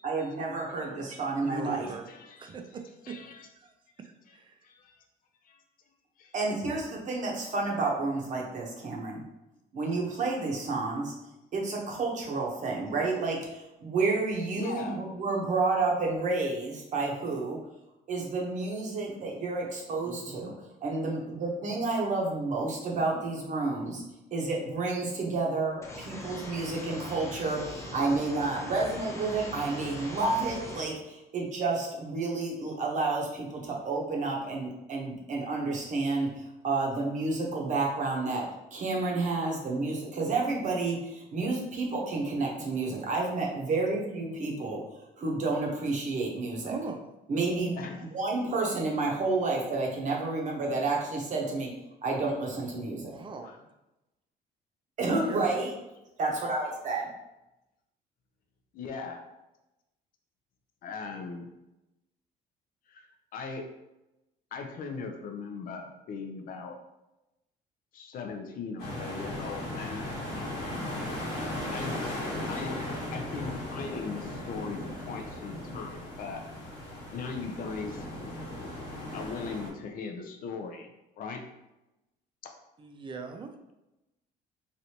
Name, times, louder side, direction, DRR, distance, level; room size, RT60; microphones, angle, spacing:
voice 1, 0.0-1.9 6.3-9.2 9.7-11.1 11.5-17.6 18.1-20.5 20.8-24.0 24.3-44.8 45.2-46.7 47.3-47.8 48.1-51.7 52.0-53.1 55.0-55.7 56.2-57.1, right 3 dB, 45° right, -1 dB, 0.9 m, -30 dB
voice 2, 1.4-2.1 2.4-3.2 3.6-3.7 4.0-4.6 20.0-20.5 42.6-43.0 46.6-47.0 53.0-53.7 55.2-55.6 82.8-83.5, right 3 dB, 30° right, 6 dB, 0.4 m, -40 dB
voice 3, 2.1-2.6 3.0-3.5 4.3-4.4 4.6-5.0 5.4-5.6 6.2-6.3 14.5-15.0 47.8-48.1 53.4-53.6 58.7-59.2 60.8-61.5 62.9-63.7 64.5-66.8 67.9-70.0 71.7-72.0 72.5-72.8 73.1-76.4 77.1-78.0 79.1-80.9 81.2-81.4 82.4-82.5, left 5 dB, 55° left, 4 dB, 0.5 m, -39 dB
sound 1, 25.8-30.8, left 1 dB, 15° left, 0.6 m, -41 dB
sound 2, 68.8-79.7, left 1 dB, 80° left, 1.1 m, -37 dB
3.2 x 2.6 x 2.8 m, 0.95 s
cardioid pair, 110°, 17 cm